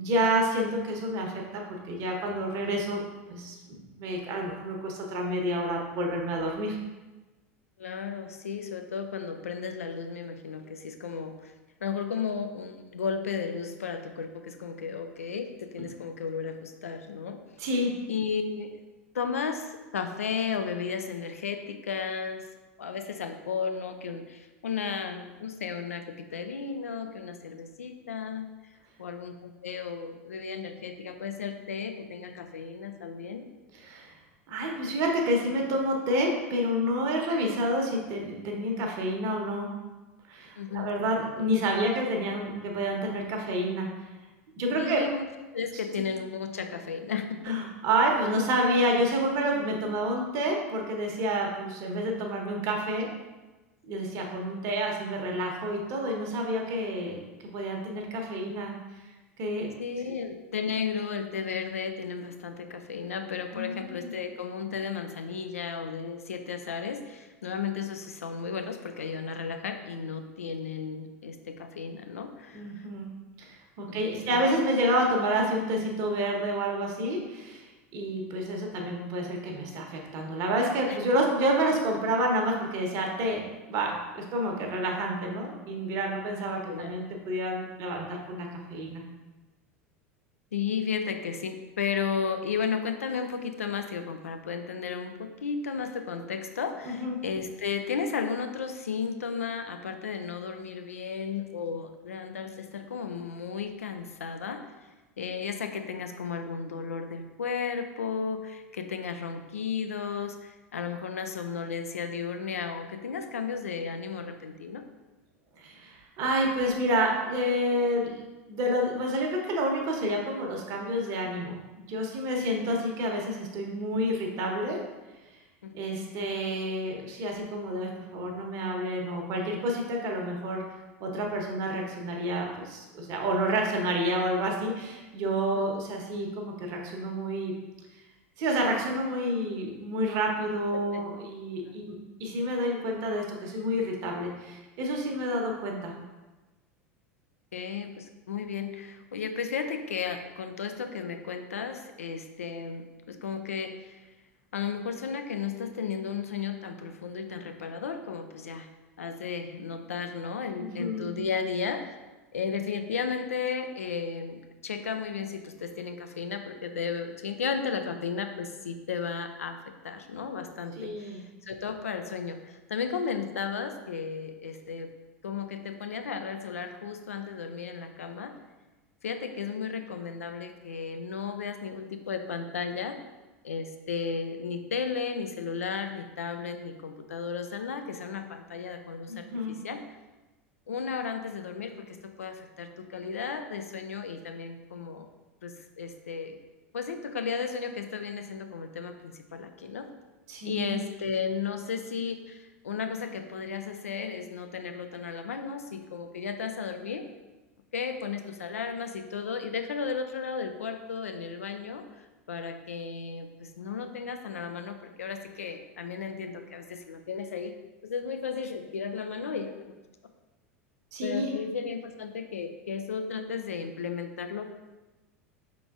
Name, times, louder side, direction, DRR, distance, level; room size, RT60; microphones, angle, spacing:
voice 1, 0.0-3.0 3.3-6.8 17.6-17.9 33.7-34.2 34.5-39.7 40.3-44.1 44.6-45.0 46.0-46.1 47.4-53.1 53.8-57.2 57.5-58.8 59.4-59.7 63.5-64.1 72.5-73.1 73.4-77.7 77.9-89.0 96.9-97.2 115.6-118.1 118.5-124.8 125.7-130.6 131.0-137.5 138.4-141.9 142.2-145.9 160.6-161.1 170.8-171.2 189.1-189.6 200.3-200.7 220.9-221.3, equal, 45° right, 1 dB, 0.9 m, -29 dB
voice 2, 7.8-11.5 11.8-17.4 18.1-18.8 19.1-22.5 22.8-28.5 29.0-33.5 40.6-40.9 44.7-45.3 45.5-47.6 59.8-72.9 73.9-74.6 78.7-79.1 80.9-81.0 86.7-86.9 90.5-104.6 105.2-114.8 122.7-122.8 125.6-126.2 135.5-135.7 140.7-141.0 141.7-141.8 147.5-154.0 154.5-158.7 159.0-162.0 162.3-174.9 175.2-178.3 179.0-183.0 183.4-189.8 190.7-195.1 195.4-196.4 196.7-199.9 200.4-207.1 207.7-211.8 212.3-217.5 217.8-219.7 221.0-224.5, left 6 dB, 75° left, 7 dB, 0.4 m, -34 dB
5.6 x 3.8 x 2.4 m, 1.1 s
figure-of-eight pair, 80°, 8 cm